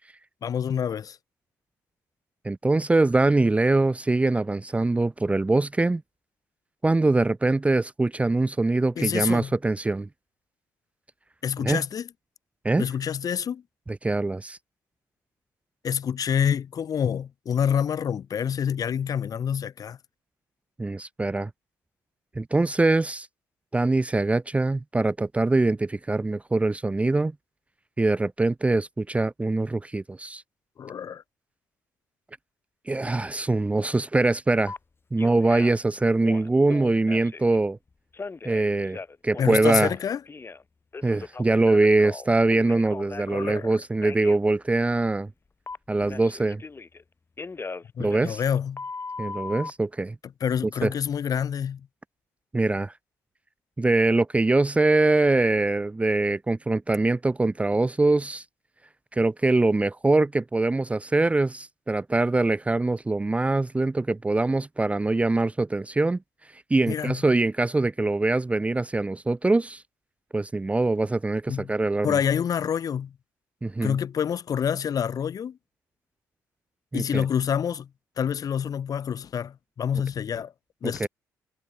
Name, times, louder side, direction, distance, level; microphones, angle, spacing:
voice 1, 0.4-1.2 9.0-9.5 11.4-12.1 12.7-13.6 15.8-20.0 30.8-31.2 39.4-40.2 43.3-43.7 48.0-48.8 50.4-51.9 66.9-67.2 71.5-71.7 72.0-73.1 73.8-75.6 76.9-77.9 78.2-80.5 80.8-81.1, left 8 dB, 55° left, 2.5 m, -27 dB
voice 2, 2.4-6.0 6.8-10.1 11.6-11.8 12.6-12.9 13.9-14.6 20.8-21.5 22.4-23.3 23.7-27.3 28.0-30.4 32.9-34.7 35.1-37.8 38.4-39.0 39.2-39.9 41.0-45.3 45.9-46.6 48.0-48.4 49.2-50.2 50.8-50.9 52.5-52.9 53.8-58.4 59.1-66.2 66.7-69.8 70.3-72.2 73.6-74.0 76.9-77.3 81.0-81.1, right 2 dB, 15° right, 0.6 m, -23 dB
Telephone, 34.6-34.8 35.2-35.8 36.2-37.6 38.1-40.6 40.9-43.6 44.0-44.4 45.7-47.0 47.4-49.7, left 4 dB, 30° left, 3.9 m, -38 dB
hypercardioid pair, 55°, 7 cm